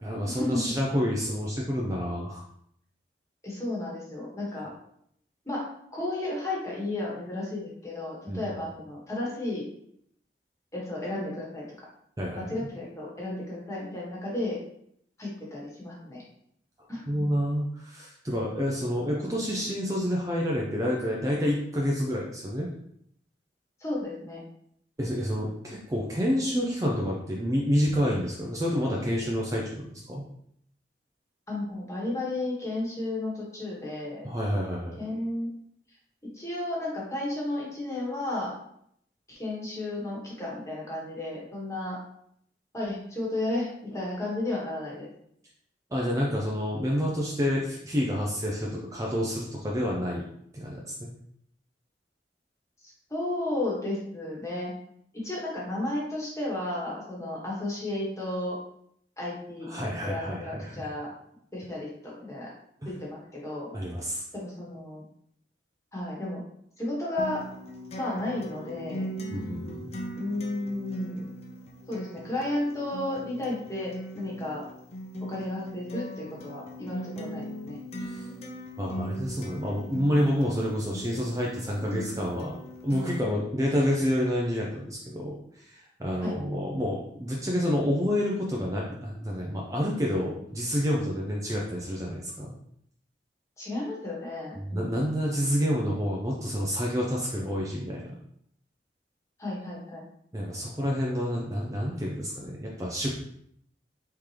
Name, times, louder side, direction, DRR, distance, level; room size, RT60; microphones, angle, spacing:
voice 1, 0.0-2.4 8.3-8.5 12.2-12.4 17.1-22.7 25.0-30.2 34.2-35.0 45.9-50.2 50.5-51.1 59.7-60.9 62.8-62.9 63.7-64.3 69.3-70.0 78.0-78.2 78.8-82.6 82.8-92.5 94.6-98.2 100.3-103.2, equal, 20° right, -2 dB, 0.5 m, -28 dB
voice 2, 3.4-4.7 5.4-5.6 5.9-9.6 10.7-11.7 12.3-14.6 15.2-16.2 16.9-17.3 23.8-24.4 31.5-34.2 35.0-35.5 36.3-38.5 39.3-42.0 42.7-45.1 52.8-54.7 55.1-58.6 59.2-61.1 61.5-62.5 62.8-63.7 64.3-65.0 65.9-66.4 66.8-67.4 68.0-69.1 70.2-71.2 71.9-74.6 75.2-77.8 86.2-86.3 93.6-95.1 99.4-100.0, left 1 dB, 15° left, -4 dB, 1.4 m, -33 dB
Acoustic guitar, 67.2-83.2, equal, 35° left, 0.7 m, -39 dB
4.4 x 3.6 x 3.3 m, 0.70 s
head